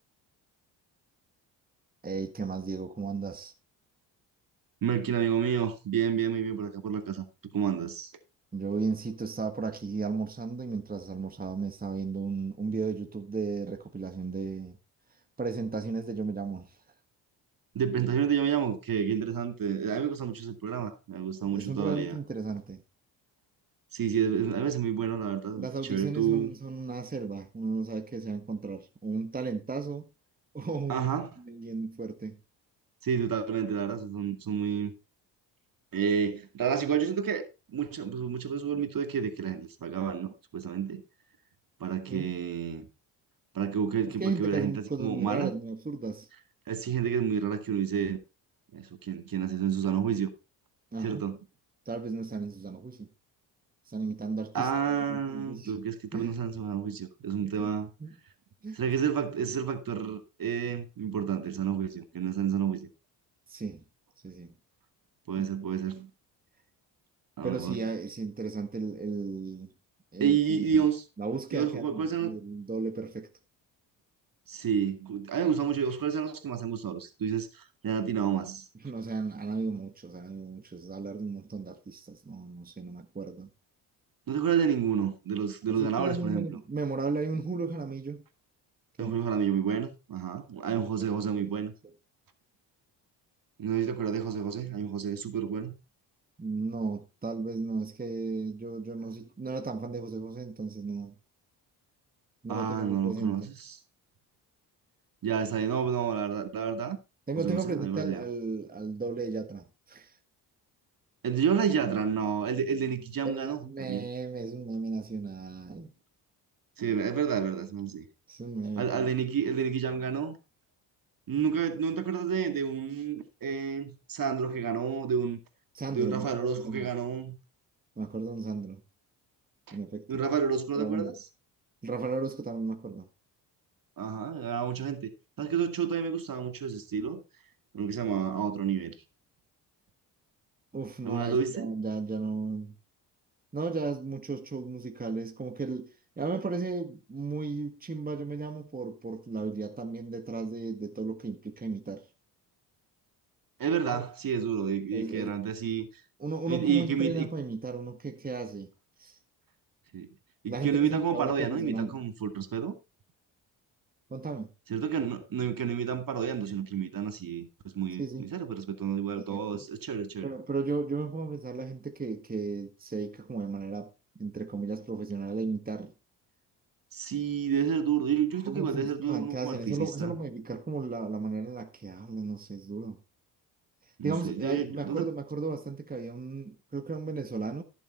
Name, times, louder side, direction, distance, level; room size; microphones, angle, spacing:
voice 1, 2.0-3.5 8.5-14.8 15.4-16.8 21.4-22.8 25.6-30.1 30.5-31.1 31.4-32.4 42.1-42.3 44.2-46.3 50.9-51.2 51.8-53.1 53.9-54.7 55.0-55.8 56.1-56.3 57.4-57.7 58.0-58.2 58.6-58.8 63.5-63.8 64.2-64.5 65.4-65.5 67.4-69.7 70.1-70.8 71.2-73.3 78.8-83.5 85.7-88.2 89.0-89.2 90.7-90.8 91.1-91.7 96.4-101.1 102.4-103.5 107.3-110.2 113.2-115.9 118.3-119.1 125.7-126.9 128.0-128.8 129.7-130.2 130.7-131.1 131.8-133.1 140.7-142.7 143.5-152.1 153.9-154.0 154.9-155.3 156.2-158.7 159.0-159.2 160.5-162.0 164.1-164.5 168.0-168.3 169.1-169.7 170.2-175.9 178.4-183.0 184.0-187.6, right 4 dB, 20° right, 1.7 m, -35 dB
voice 2, 4.8-7.2 7.5-8.1 17.7-22.2 23.9-26.5 30.9-31.3 33.0-34.9 35.9-41.0 41.8-42.9 43.5-45.5 46.7-48.2 48.7-50.3 51.0-51.4 54.5-57.9 58.7-62.9 65.3-66.1 67.4-67.8 70.2-71.0 71.5-72.3 74.5-78.7 84.3-86.5 89.0-91.7 93.6-95.8 102.5-103.7 105.2-107.0 107.4-108.2 111.2-114.1 116.8-118.1 118.8-120.4 121.3-125.4 125.9-127.4 129.7-129.8 130.1-131.1 134.0-135.1 135.4-137.2 137.7-138.9 141.0-141.7 153.6-155.9 156.5-157.3 159.9-160.1 160.4-162.8 164.7-170.3 176.9-180.1 184.0-185.0, right 7 dB, 50° right, 2.2 m, -30 dB
14.0 x 7.2 x 4.4 m
supercardioid pair, 75°, 43 cm